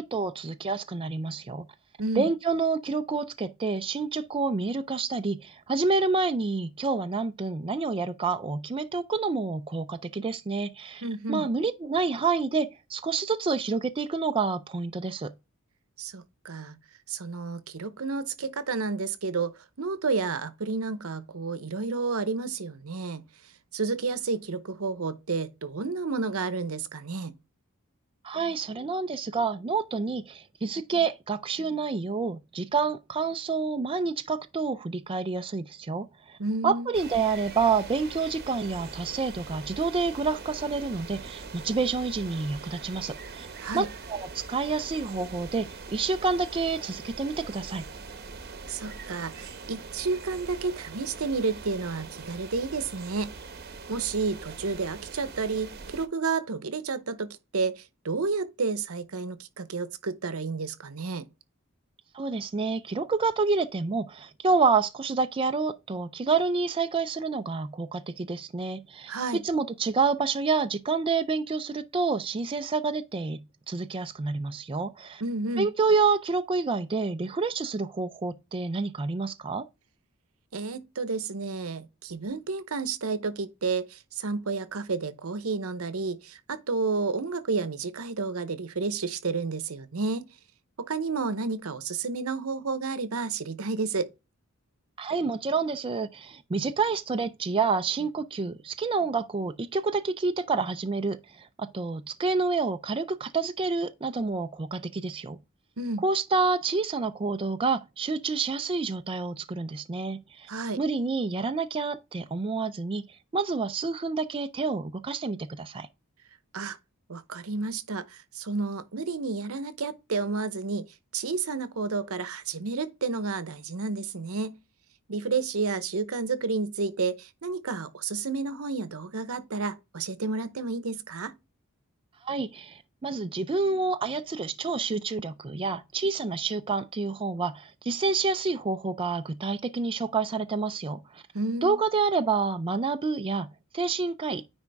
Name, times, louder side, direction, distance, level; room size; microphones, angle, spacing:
voice 1, 0.0-1.7 2.2-15.3 28.2-36.4 36.6-43.5 43.7-47.9 62.1-69.1 69.4-73.4 73.7-75.2 75.6-79.6 95.0-105.4 106.0-110.5 110.8-113.0 113.3-115.9 132.2-141.2 141.6-143.5 143.7-144.4, right 4 dB, 25° right, 0.4 m, -28 dB
voice 2, 11.0-11.5 16.0-16.8 17.1-23.2 23.7-27.3 36.4-36.9 43.6-43.9 48.7-53.3 53.9-61.3 69.1-69.4 75.2-75.7 80.5-90.2 90.8-94.1 105.8-106.0 110.5-110.8 116.5-116.8 117.1-120.8 121.1-124.6 125.1-131.3 141.3-141.8, right 4 dB, 75° right, 0.8 m, -31 dB
sound 1, 36.9-56.1, right 4 dB, 45° right, 0.9 m, -42 dB
9.6 x 3.5 x 3.4 m
head